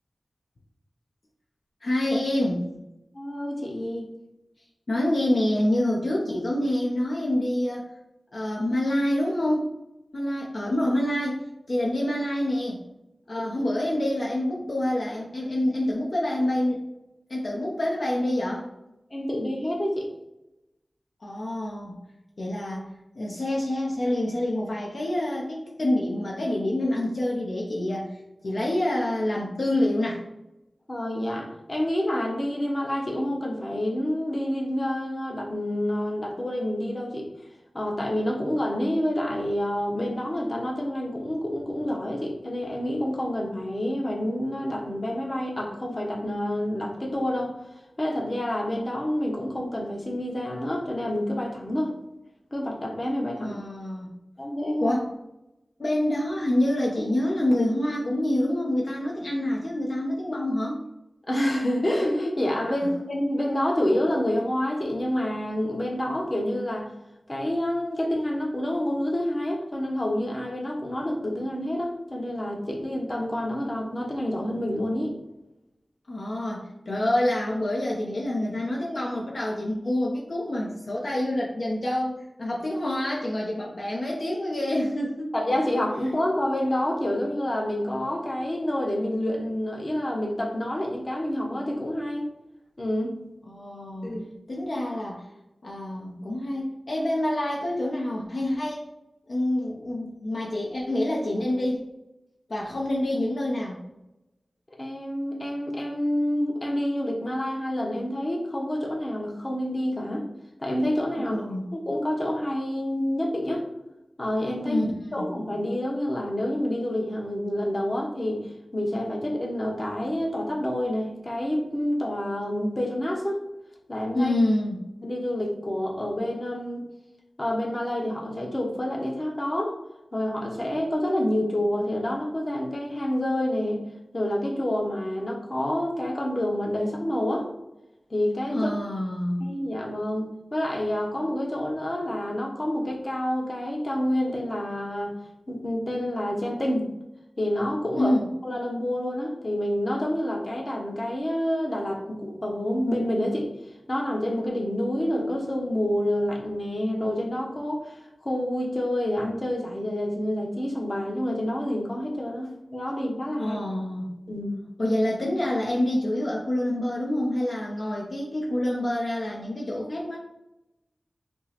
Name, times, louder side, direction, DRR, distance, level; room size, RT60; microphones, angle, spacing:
voice 1, 1.8-2.6 4.9-7.9 8.3-9.7 10.1-12.8 13.3-16.8 17.3-18.7 21.2-22.0 22.4-22.9 23.2-30.2 53.4-54.1 54.8-55.1 55.8-60.8 62.8-62.9 76.1-85.3 93.5-94.2 94.5-95.2 95.6-98.8 99.3-101.9 102.5-103.8 111.2-111.7 114.6-115.3 124.1-124.8 138.5-139.5 147.9-148.3 163.4-164.1 164.8-170.2, left 1 dB, 70° left, -3 dB, 0.6 m, -27 dB
voice 2, 3.1-4.1 13.3-13.5 19.1-20.1 30.9-37.3 37.7-47.6 48.0-51.9 52.5-53.6 54.4-55.0 61.3-66.9 67.3-75.2 76.9-77.0 85.3-92.2 92.8-93.1 94.0-94.2 104.8-110.3 110.6-113.7 114.2-114.8 115.1-123.4 123.9-124.3 125.0-126.8 127.4-129.7 130.1-133.8 134.1-137.5 138.1-138.7 139.4-145.2 145.5-146.9 147.4-148.2 148.4-153.5 153.9-163.6 164.3-164.5, left 1 dB, 45° left, -1 dB, 0.9 m, -28 dB
5.2 x 2.0 x 2.9 m, 0.92 s
cardioid pair, 45°, 0 cm